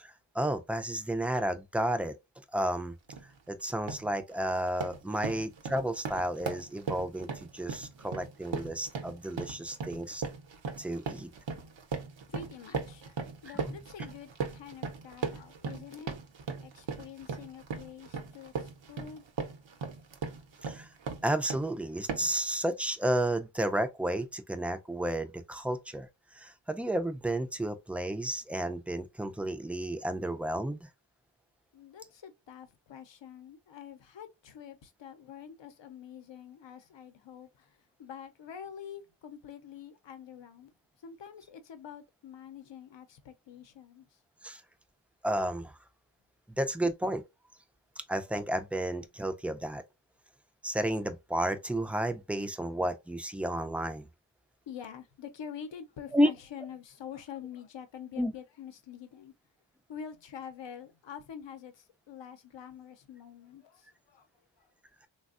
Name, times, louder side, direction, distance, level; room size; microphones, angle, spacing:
voice 1, 0.0-2.9 3.5-10.2 10.8-11.3 13.5-13.7 20.6-20.9 21.2-30.9 44.4-44.6 45.2-45.8 46.6-47.2 48.1-49.8 50.6-54.1 56.1-56.3 58.2-58.3, right 1 dB, 5° right, 0.4 m, -32 dB
sound 1, 3.1-3.3 3.7-4.1 4.5-21.7 22.1-22.4, right 5 dB, 75° right, 0.8 m, -38 dB
voice 2, 12.3-13.2 13.4-16.2 16.6-19.2 31.7-40.7 41.0-44.2 54.7-59.3 59.9-64.3 64.6-64.7, left 8 dB, 70° left, 0.7 m, -46 dB
3.4 x 2.2 x 2.4 m
wide cardioid pair, 70°, 45 cm